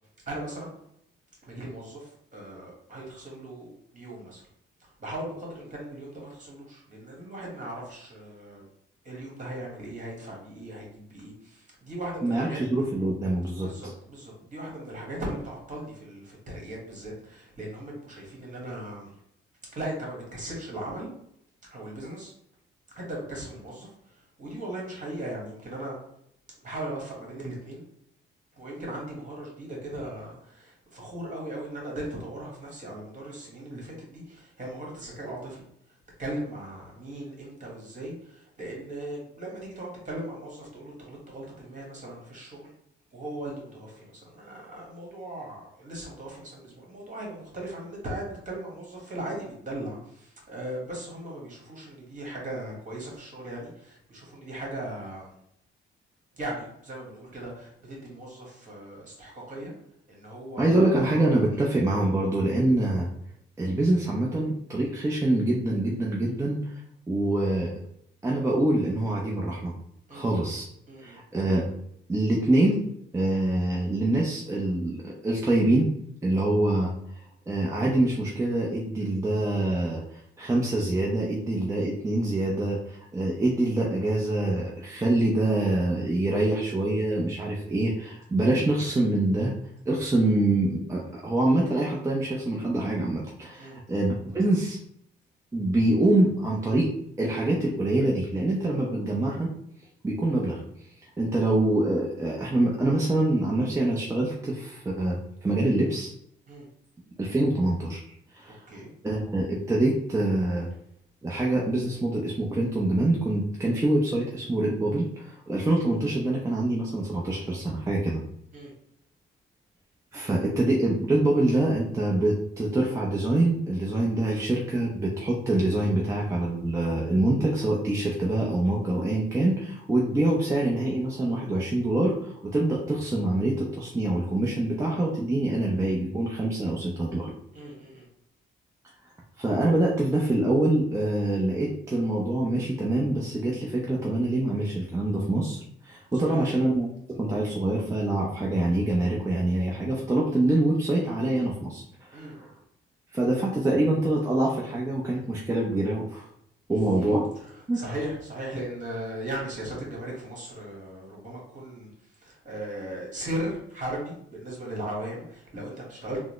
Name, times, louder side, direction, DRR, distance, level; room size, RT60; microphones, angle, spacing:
voice 1, 0.3-0.7 1.4-4.5 4.8-8.6 9.0-12.6 13.6-19.1 19.7-21.1 21.7-22.3 22.9-26.0 26.6-27.8 28.5-35.6 36.2-42.7 43.1-55.3 56.4-59.7 60.1-61.0 61.5-61.7 70.1-70.3 70.9-71.2 93.6-93.8 106.5-106.7 108.5-108.9 118.5-118.7 137.5-138.1 146.1-146.6 152.1-152.4 157.0-157.1 157.4-166.2, right 1 dB, 40° right, -2 dB, 1.5 m, -38 dB
voice 2, 12.2-13.7 60.6-63.1 63.6-66.8 67.1-67.7 68.2-69.7 70.1-70.7 71.0-71.7 72.1-72.8 73.1-75.9 76.2-76.9 77.5-89.5 89.9-94.8 95.5-96.9 97.2-99.5 100.0-100.6 101.2-106.1 107.2-108.0 108.3-108.6 109.0-110.7 111.2-118.2 120.1-137.3 139.4-151.8 152.1-152.5 153.1-156.3 156.7-157.2 157.7-157.8, right 1 dB, 15° right, -4 dB, 0.5 m, -25 dB
3.6 x 2.0 x 3.0 m, 0.73 s
cardioid pair, 90°, 20 cm